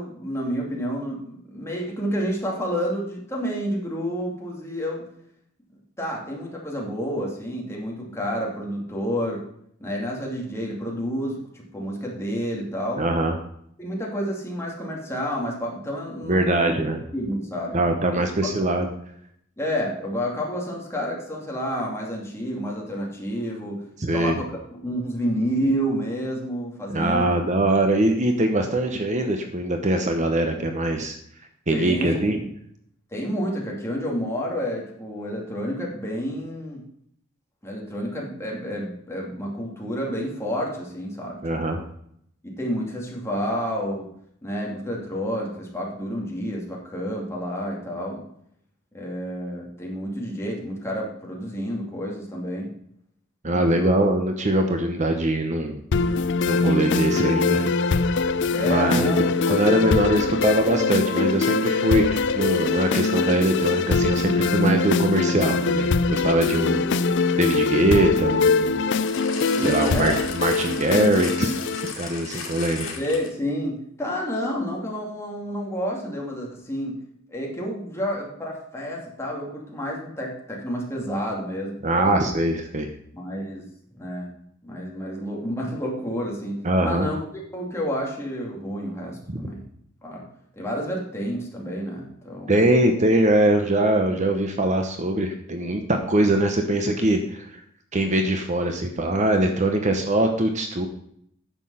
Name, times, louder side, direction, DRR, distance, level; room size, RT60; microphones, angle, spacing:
voice 1, 0.0-5.0 6.0-9.4 9.8-13.0 13.8-16.8 17.1-17.8 18.1-18.5 19.6-23.8 24.1-27.4 31.7-32.5 33.1-36.8 37.6-41.8 42.4-44.0 44.4-48.3 48.9-52.7 53.5-54.0 58.5-59.2 59.5-60.0 69.5-70.1 73.0-77.0 77.3-82.3 83.1-83.7 83.9-84.3 84.6-89.6 90.0-90.2 90.6-92.7, equal, 15° left, -2 dB, 2.7 m, -29 dB
voice 2, 13.0-13.3 16.2-17.0 17.7-18.9 24.0-24.4 26.9-31.2 31.7-32.4 41.4-41.8 53.4-55.8 56.4-57.7 58.6-59.1 59.5-66.9 67.3-68.8 69.6-71.6 71.8-72.9 81.8-82.9 86.6-87.1 89.3-89.4 92.5-97.5 97.9-100.9, right 1 dB, 35° right, 5 dB, 1.0 m, -22 dB
sound 1, 55.9-71.9, left 4 dB, 60° left, 0.5 m, -22 dB
sound 2, 69.1-73.5 74.2-74.3, left 6 dB, 85° left, 2.5 m, -36 dB
10.0 x 7.2 x 5.6 m, 0.69 s
head